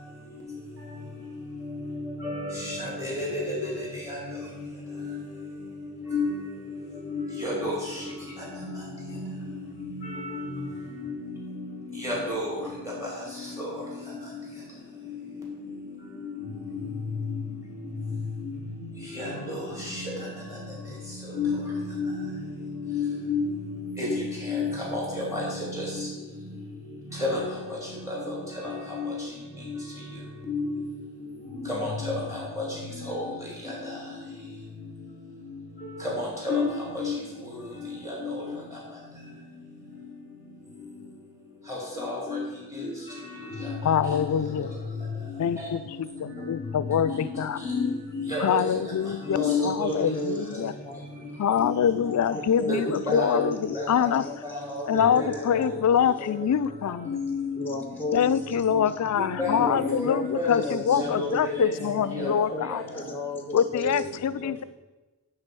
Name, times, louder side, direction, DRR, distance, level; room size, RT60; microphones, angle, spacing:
voice 1, 1.2-14.4 15.0-15.9 16.2-17.6 17.9-20.6 21.2-26.1 26.5-26.6 27.1-29.3 29.6-29.8 30.1-30.9 31.2-33.3 33.6-34.1 35.5-38.6 41.7-42.4 42.7-42.9 43.6-44.6 44.9-45.7 46.2-48.8 49.2-49.9 50.3-50.4 51.6-53.5 53.7-54.1 54.4-56.0 57.0-57.7 59.1-61.7 62.2-62.8, left 3 dB, 15° right, -4 dB, 2.4 m, -32 dB
voice 2, 43.8-44.7 45.4-47.6 48.4-49.4 49.6-50.7 51.4-54.2 54.9-57.2 58.1-62.8 63.5-64.6, left 8 dB, 85° left, 16 dB, 0.3 m, -25 dB
voice 3, 49.3-51.6 52.2-57.0 57.6-59.1 59.6-64.6, left 1 dB, 10° left, 4 dB, 0.8 m, -35 dB
8.9 x 3.4 x 6.0 m, 1.2 s
head